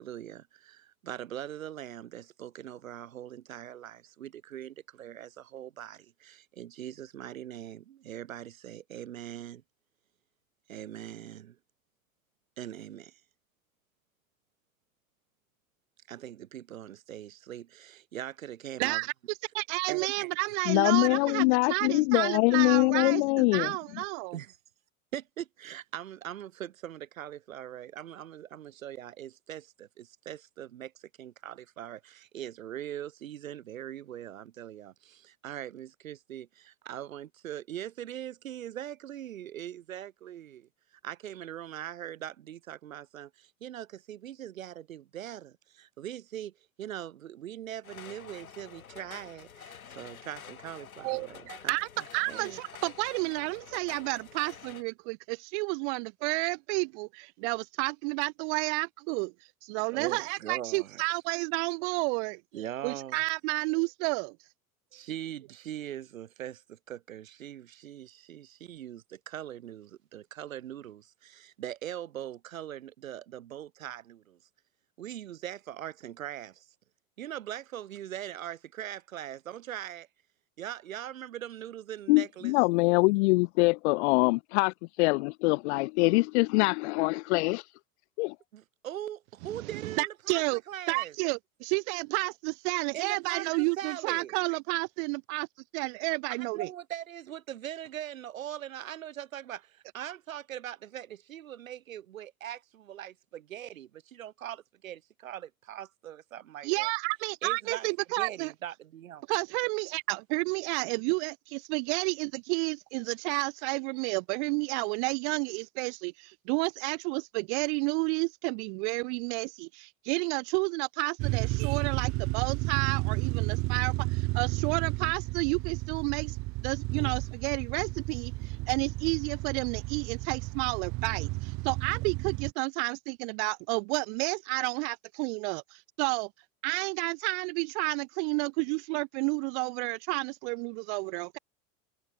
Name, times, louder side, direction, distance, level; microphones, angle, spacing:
voice 1, 0.0-9.6 10.7-11.6 12.6-13.2 16.1-19.1 19.9-20.3 24.3-24.5 25.1-40.7 41.0-52.6 59.9-61.0 62.5-63.2 64.9-74.4 75.0-76.7 77.2-80.1 80.6-82.5 88.5-91.1 92.9-94.3 96.3-106.9 107.4-107.9 108.2-109.3, right 11 dB, 65° right, 4.4 m, -41 dB
voice 2, 18.8-19.1 19.5-24.4 51.0-59.3 59.6-62.4 62.8-64.4 89.8-90.6 90.9-95.5 95.7-96.7 106.6-108.5 109.3-126.4 126.6-136.3 136.6-141.4, right 32 dB, 50° right, 3.5 m, -31 dB
voice 3, 20.7-23.7 82.1-87.6 88.2-88.4, left 25 dB, 50° left, 1.8 m, -24 dB
sound 1, 47.8-54.8, left 7 dB, 75° left, 5.0 m, -48 dB
sound 2, 121.2-132.5, right 23 dB, 30° right, 0.7 m, -32 dB
figure-of-eight pair, 85°, 43 cm